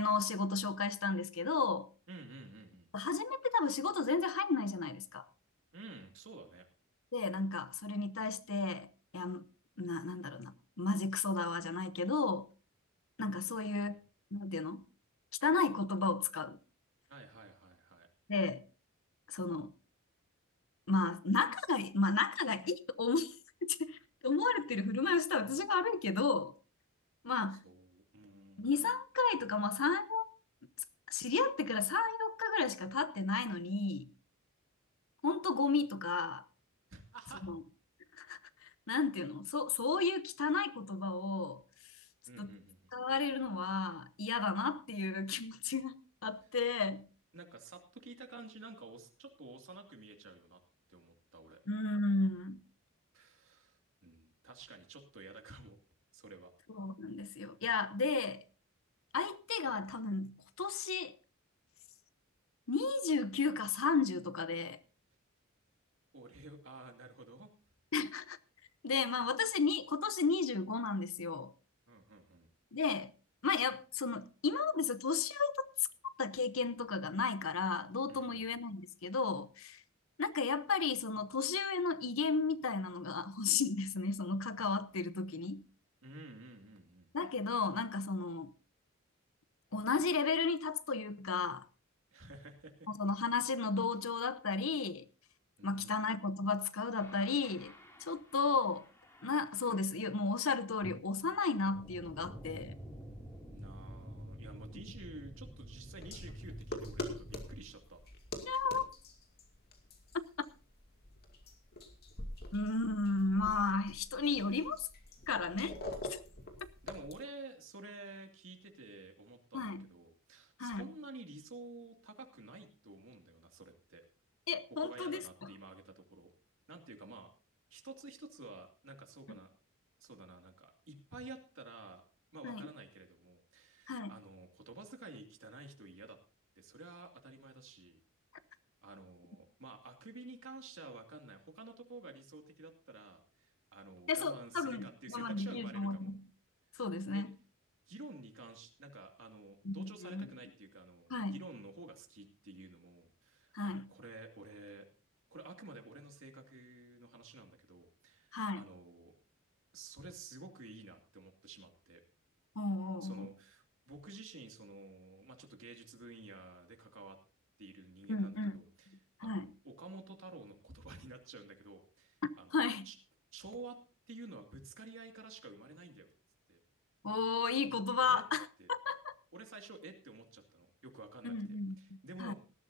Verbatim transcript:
の仕事紹介したんですけど、うんうんうん初めって多分仕事全然入んないじゃないですか。うん。うん、そうだね。で、なんか、それに対して、いや、な、なんだろうな、マジクソだわじゃないけど、なんかそういう、なんていうの汚い言葉を使う。はいはいはいはい。で、その、まあ、仲がいい、まあ、仲がいいと思う思われてる振る舞いをしたら私が悪いけど、まあ、そう。うん。に、さんかいとか、まあ、さん、よん知り合ってからさん、よっかぐらいしか経ってないのに、ほんとゴミとか、その、なんていうの、そ、そういう汚い言葉を、ちうんうんうょっと使ん。われるのは嫌だなっていう気持ちがあって、なんかさっと聞いた感じ、なんかおすちょっと幼く見えちゃうよなって思った俺。うーん、うん、確かにちょっと嫌だかも、それは。そうなんですよ。いや、で、相手が多分今年にじゅうきゅうかさんじゅうとかで、俺を、ああ、なるほど。で、まあ私に、今年にじゅうごなんですよ。うんうんうん。で、まあや、その、今までその年上と付き合った経験とかがないから、どうとも言えないんですけど、なんかやっぱりその年上の威厳みたいなのが欲しいんですね、その関わってる時に。うんうんうんうん。だけど、なんかその、同じレベルに立つというか、その話の同調だったり、まあ、汚うんうん。い言葉使うだったり、ちょっと、な、そうです。ゆもうおっしゃる通り、幼いなっていうのがあって、なあ、いや、まあ、にじゅう、ちょっと実際にじゅうきゅうって聞いて、俺ちょっとびっくりしちゃった。うーん、まあ、人によりますからね。でも俺、それ聞いてて思ったんはい、だけど、そはい。んなに理想高くないと思うんだよな、それって。え、ここが本当嫌だなってですか？今挙げたところ。なんていうかまあ、一つ一つは、なんかそうかな、そうだな、なんかいっぱいあったら、まあわはい、からないけれども、はい。あの、言葉遣い汚い人嫌だって、それは当たり前だし、あの、まあ、あくびに関しては分かんない。他のところが理想的だったら、あの、我え、そう、慢するか多分っていう選択肢は生我慢できるまれるかも。と思います。そうですで、ね。議論に関し、なんか、あの、同調されたくないっていうか、あの、はい、議論の方が好きっていうのも、あの、はい、これ、俺、これあくまで俺の性格の話なんだけど、あはい。の、それすごくいいなって思ってしまって、おうおうおう。その、僕自身、その、まあ、ちょっと芸術分野で関わっている人間なんだけど、うんうん。あの、はい。岡本太郎の言葉になっちゃうんだけど、あの、はい。ち調和っていうのはぶつかり合いからしか生まれないんだよっつって、おー、いい言えっ葉。て、俺最初えって思っちゃったの。よくわかんうんうなくて。ん。はい。でも、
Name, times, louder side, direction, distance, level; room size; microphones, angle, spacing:
voice 1, 0.0-1.9 2.9-5.2 7.1-9.4 9.8-12.5 13.2-13.9 14.3-14.8 15.4-16.6 18.3-18.6 19.3-19.7 20.9-23.3 23.7-26.5 27.2-27.7 28.6-30.3 31.1-34.1 35.2-36.4 37.4-37.6 38.2-38.4 38.9-41.6 42.4-42.6 42.9-47.1 51.7-52.6 56.7-58.4 59.1-61.1 62.7-64.8 67.9-68.4 68.8-71.5 72.7-73.1 73.4-75.5 76.2-79.8 80.2-85.6 87.1-88.5 89.7-91.6 93.0-95.0 95.6-97.7 98.0-98.8 99.2-102.8 108.5-108.8 112.5-114.8 115.3-115.8 116.1-116.2 119.5-119.9 120.6-120.9 124.5-125.5 129.3-129.4 132.4-132.7 133.9-134.2 144.1-146.2 146.8-147.3 149.6-150.3 151.1-151.4 153.5-153.9 158.3-158.7 162.6-163.3 168.1-168.6 169.2-169.5 172.5-172.9 177.0-179.1 181.2-182.3, left 4 dB, 70° left, 0.8 m, -33 dB
voice 2, 2.1-2.9 5.7-6.7 13.4-14.0 17.1-18.1 27.5-28.7 36.9-37.5 42.3-42.9 46.4-46.5 47.3-50.6 50.9-51.6 53.1-55.8 56.1-56.5 66.1-67.5 71.9-72.5 78.1-78.5 86.0-87.1 92.1-92.9 95.6-96.0 103.5-108.0 116.8-124.0 124.8-126.3 126.7-127.3 127.7-129.5 130.0-132.0 132.3-136.2 136.6-138.0 138.8-146.1 147.1-147.2 147.9-154.9 155.3-159.1 159.7-162.0 163.0-167.2 167.6-168.9 169.2-172.6 172.8-173.0 173.3-173.8 174.1-176.1 176.5-176.6 178.0-178.2 178.6-178.7 179.3-181.3 181.8-182.3, right 2 dB, 65° right, 2.5 m, -52 dB
sound 1, 97.0-100.1 100.8-107.6, equal, 15° left, 2.7 m, -49 dB
sound 2, 106.0-117.1, left 1 dB, 50° left, 2.4 m, -46 dB
19.0 x 12.5 x 2.7 m
head